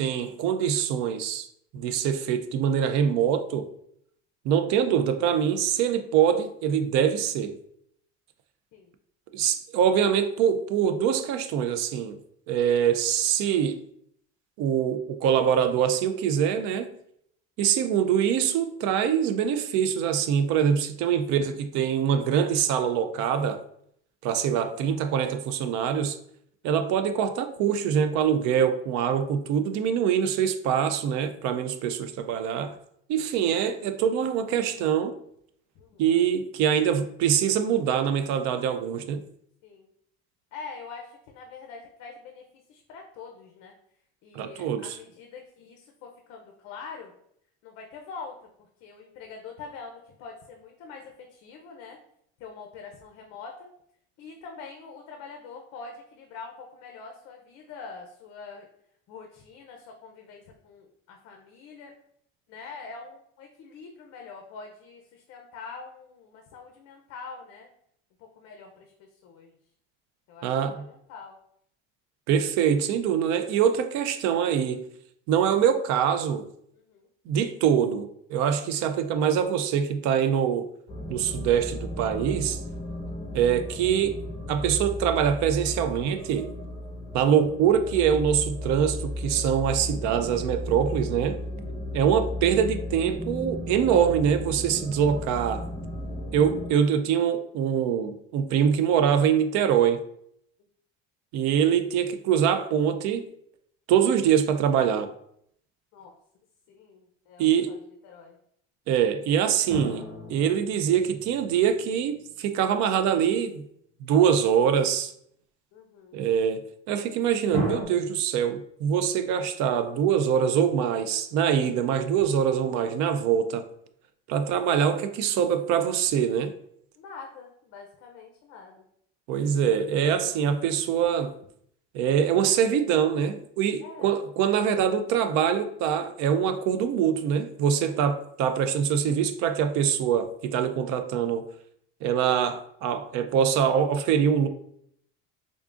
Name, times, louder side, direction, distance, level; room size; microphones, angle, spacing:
voice 1, 0.0-1.5 1.7-3.7 4.4-7.6 9.3-12.2 12.5-13.8 14.6-16.9 17.6-23.6 24.2-26.2 26.6-32.8 33.1-35.2 36.0-39.2 44.3-44.9 70.4-70.9 72.3-74.8 75.3-76.5 77.3-80.7 81.1-82.6 83.3-84.2 84.5-86.5 87.1-91.4 91.9-95.7 96.3-100.0 101.3-103.3 103.9-105.1 107.4-107.8 108.9-113.7 114.0-115.1 116.1-123.6 124.3-126.5 129.3-131.4 131.9-141.4 142.0-144.5, right 8 dB, 70° right, 0.5 m, -24 dB
voice 2, 31.8-32.2 35.8-36.1 39.6-39.9 40.5-43.7 44.2-47.1 47.6-52.0 52.4-53.7 54.2-58.7 59.1-61.9 62.5-67.7 68.2-69.6 70.3-71.4 76.8-77.1 81.3-81.5 100.6-100.7 105.9-106.1 106.7-108.4 115.7-116.2 125.3-125.5 127.0-128.9 133.8-134.1 137.7-138.1, left 4 dB, 55° left, 0.6 m, -45 dB
nightmare drone, 80.9-96.7, left 1 dB, 20° left, 1.2 m, -35 dB
sound 1, 109.7-112.6 117.5-117.8, equal, 5° left, 1.4 m, -36 dB
3.6 x 3.6 x 2.4 m
cardioid pair, 145°, 30 cm